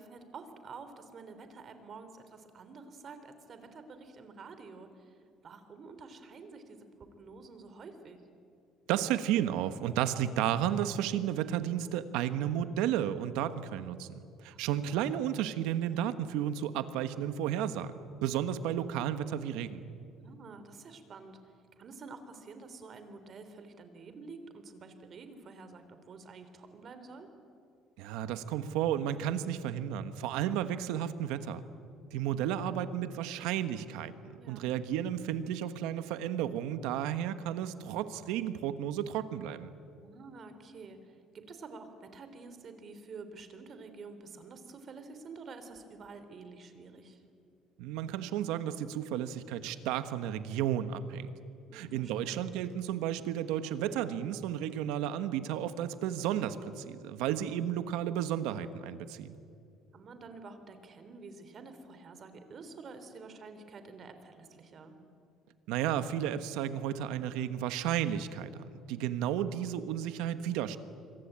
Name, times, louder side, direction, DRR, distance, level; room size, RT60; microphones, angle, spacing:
voice 1, 0.0-5.1 5.4-8.2 14.5-15.1 20.2-21.4 21.8-27.3 34.4-34.7 40.0-47.2 51.7-52.4 59.9-64.9, right 4 dB, 45° right, 9 dB, 3.4 m, -49 dB
voice 2, 8.9-19.8 28.0-31.6 32.1-39.7 47.8-51.3 51.7-59.3 65.7-68.5 68.9-70.8, right 10 dB, 85° right, 11 dB, 1.4 m, -33 dB
26.0 x 23.5 x 8.9 m, 2.5 s
cardioid pair, 115°, 0 cm